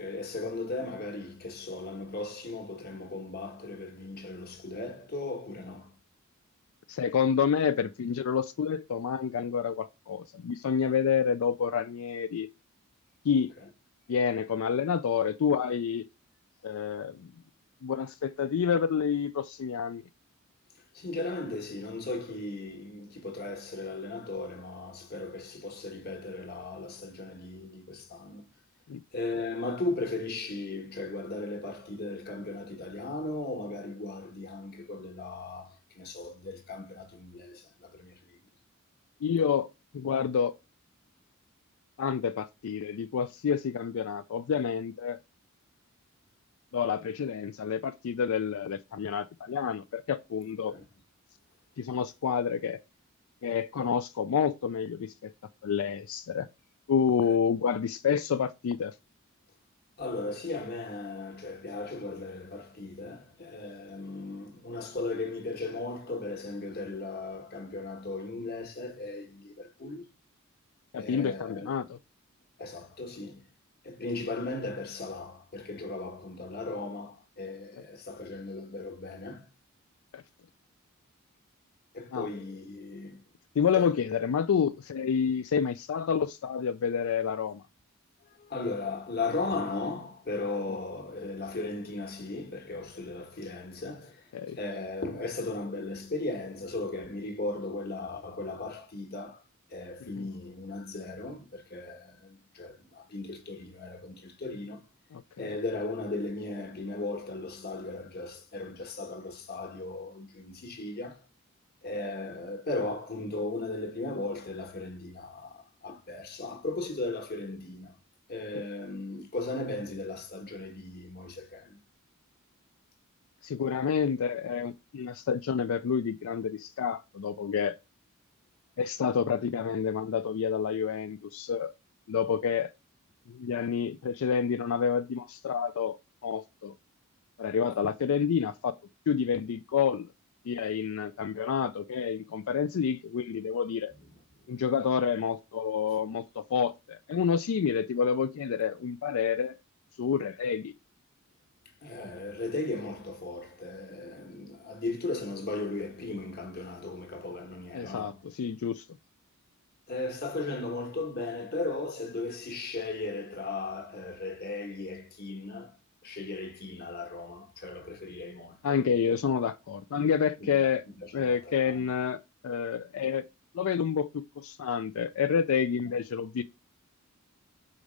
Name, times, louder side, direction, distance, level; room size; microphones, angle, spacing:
voice 1, 0.0-6.0 13.6-13.7 20.9-28.5 29.1-38.4 50.7-50.8 57.3-57.4 60.0-70.1 71.0-71.7 72.6-73.5 73.8-79.5 81.9-83.2 83.7-83.9 88.2-99.4 99.7-104.9 105.4-111.3 111.8-118.0 118.3-121.8 144.4-144.5 151.8-158.2 159.9-165.8 166.0-169.0 170.4-171.9 175.8-175.9, left 2 dB, 50° left, 1.2 m, -37 dB
voice 2, 6.9-12.5 13.2-13.5 14.1-16.0 16.6-17.3 17.8-20.0 28.9-29.0 39.2-39.7 39.9-40.5 42.0-45.2 46.7-50.7 51.8-52.8 53.4-55.3 55.6-56.5 56.9-58.9 70.9-72.0 80.1-80.2 82.1-82.3 83.6-87.6 94.3-94.6 100.0-100.3 105.1-105.6 123.4-127.8 128.8-131.7 132.1-132.7 133.3-136.0 136.2-136.7 137.4-138.7 139.1-140.1 140.5-143.9 144.5-149.5 150.0-150.7 157.7-158.9 168.6-170.8 171.1-173.2 173.5-176.4, left 7 dB, 85° left, 0.4 m, -29 dB
5.0 x 4.1 x 5.0 m
head